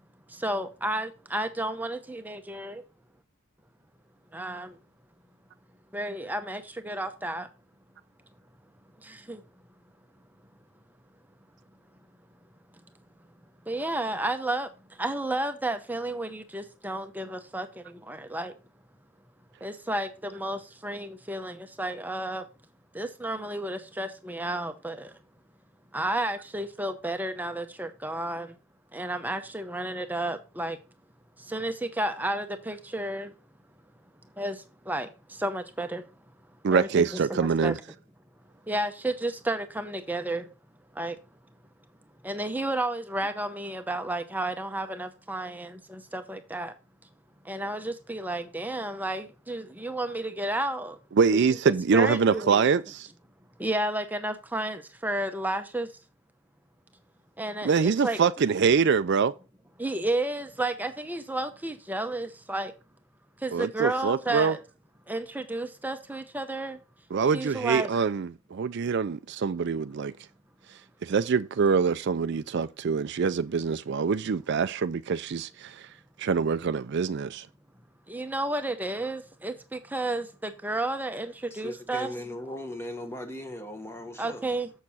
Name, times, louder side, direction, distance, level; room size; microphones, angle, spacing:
voice 1, 0.3-2.8 4.3-4.8 5.9-7.5 9.0-9.4 13.7-18.6 19.6-22.5 22.9-25.2 25.9-28.5 28.9-30.8 31.4-33.3 34.4-36.1 36.7-37.7 38.7-40.5 40.9-41.2 42.2-46.7 47.4-51.0 51.3-52.7 53.6-55.9 57.4-58.2 59.8-62.7 63.4-64.6 65.1-66.8 67.3-67.9 78.1-82.1 84.2-84.7, right 1 dB, 10° right, 0.7 m, -32 dB
voice 2, 36.6-37.8 51.1-53.1 57.6-59.3 63.5-64.6 67.1-70.1 71.0-75.9 76.2-77.5, right 5 dB, 50° right, 0.4 m, -25 dB
voice 3, 81.5-84.4, left 1 dB, 10° left, 1.1 m, -38 dB
7.3 x 6.7 x 4.1 m
head